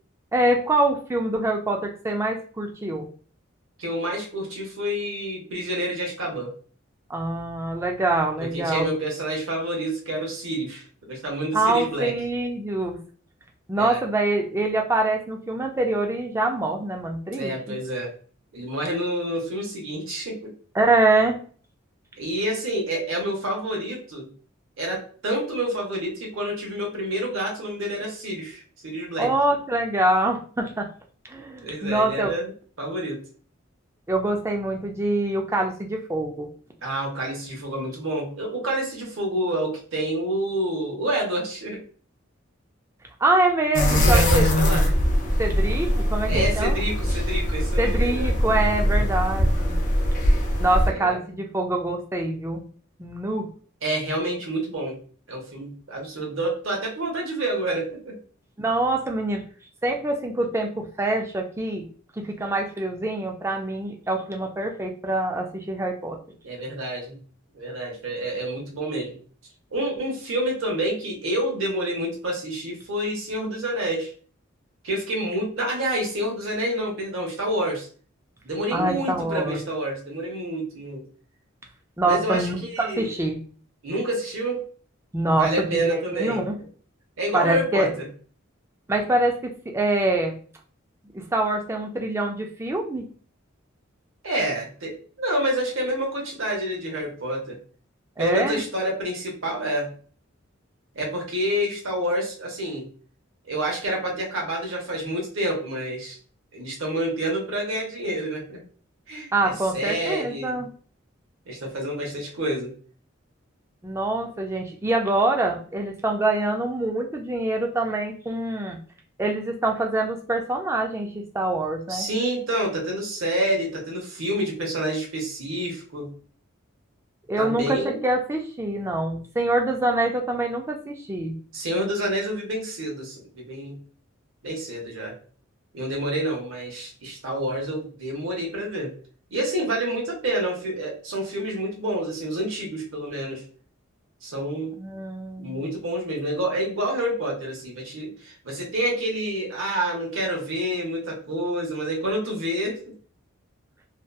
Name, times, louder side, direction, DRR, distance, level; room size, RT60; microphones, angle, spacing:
voice 1, 0.3-3.1 7.1-8.9 11.5-13.0 13.7-17.8 20.7-21.4 29.2-30.9 31.3-32.3 34.1-36.5 43.2-44.5 45.4-46.8 47.8-49.8 50.6-52.6 53.0-53.5 58.6-59.4 59.8-61.8 62.2-66.2 78.7-79.6 82.0-83.4 85.1-86.6 87.3-87.9 88.9-90.4 91.1-93.1 98.2-98.6 109.3-110.7 113.8-118.8 119.2-122.1 127.3-131.3 144.8-145.6, right 2 dB, 15° right, 2 dB, 0.3 m, -25 dB
voice 2, 3.8-6.5 8.4-12.1 13.8-14.0 17.3-18.1 18.5-20.5 22.2-24.3 24.8-29.3 31.6-32.5 32.8-33.2 36.8-41.8 44.0-44.9 46.3-48.4 50.9-51.2 53.8-55.0 55.3-58.2 66.4-67.2 67.5-69.2 69.7-74.1 74.8-77.9 78.4-81.1 82.0-83.1 83.8-84.7 85.3-86.4 87.2-88.1 94.2-97.6 98.2-99.9 100.9-102.9 103.4-106.2 106.5-108.6 109.1-110.6 111.5-112.7 121.9-126.1 127.4-128.0 131.5-133.8 134.4-135.1 135.7-138.9 139.3-143.4 144.2-144.8 145.4-152.8, right 1 dB, 75° right, 0 dB, 0.8 m, -28 dB
sound 1, 43.7-50.9, equal, 40° left, 0.5 m, -21 dB
2.7 x 2.2 x 2.2 m, 0.43 s
head